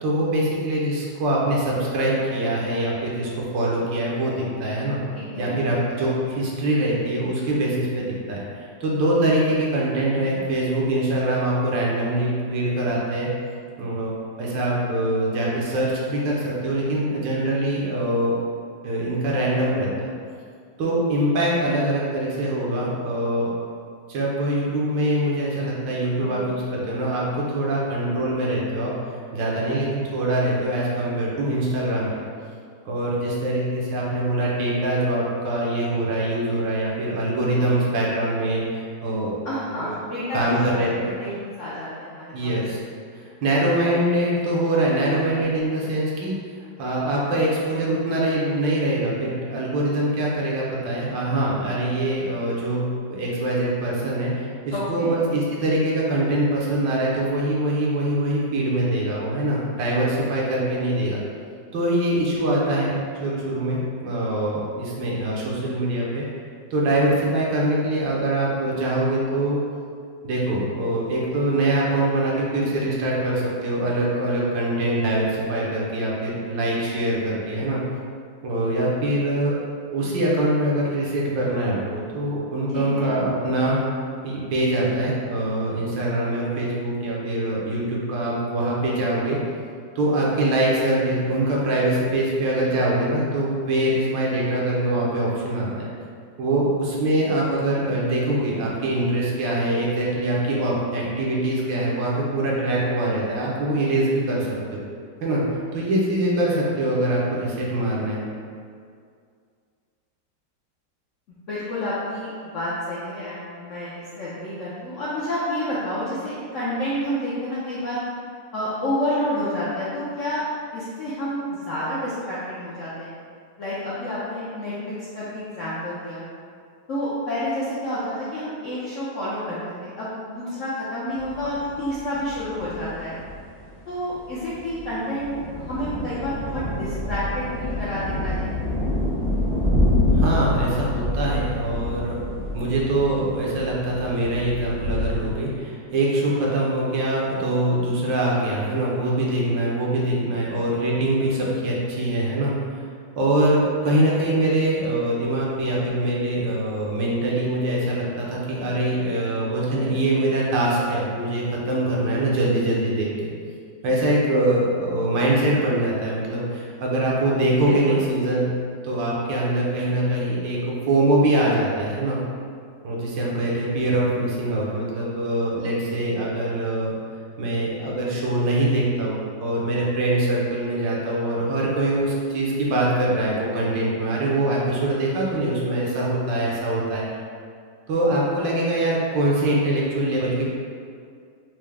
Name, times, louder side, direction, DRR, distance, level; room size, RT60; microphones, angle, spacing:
voice 1, 0.0-5.0 5.4-13.3 13.8-14.1 14.4-18.3 18.8-20.1 20.8-23.5 24.1-32.3 32.8-39.3 39.7-41.1 42.3-42.8 43.1-61.2 61.7-66.2 66.7-69.6 70.2-77.8 78.4-79.6 79.9-83.8 84.2-89.4 89.9-95.9 96.4-104.8 105.2-105.4 105.7-108.2 140.1-142.2 142.5-152.8 153.2-163.3 163.8-168.5 168.8-172.2 172.8-176.9 177.4-187.0 187.9-190.4, right 1 dB, 75° right, -4 dB, 1.4 m, -23 dB
voice 2, 5.1-5.5 26.2-26.5 39.4-42.6 54.7-55.1 82.7-83.2 111.5-113.9 114.2-118.0 118.5-120.4 120.7-123.1 123.6-126.2 126.9-133.2 133.9-135.3 135.6-138.6 167.6-168.0, left 1 dB, 70° left, -9 dB, 0.7 m, -29 dB
sound 1, 131.2-145.3, left 1 dB, 50° right, 0.8 m, -27 dB
4.6 x 2.0 x 3.2 m, 2.2 s
omnidirectional pair, 2.0 m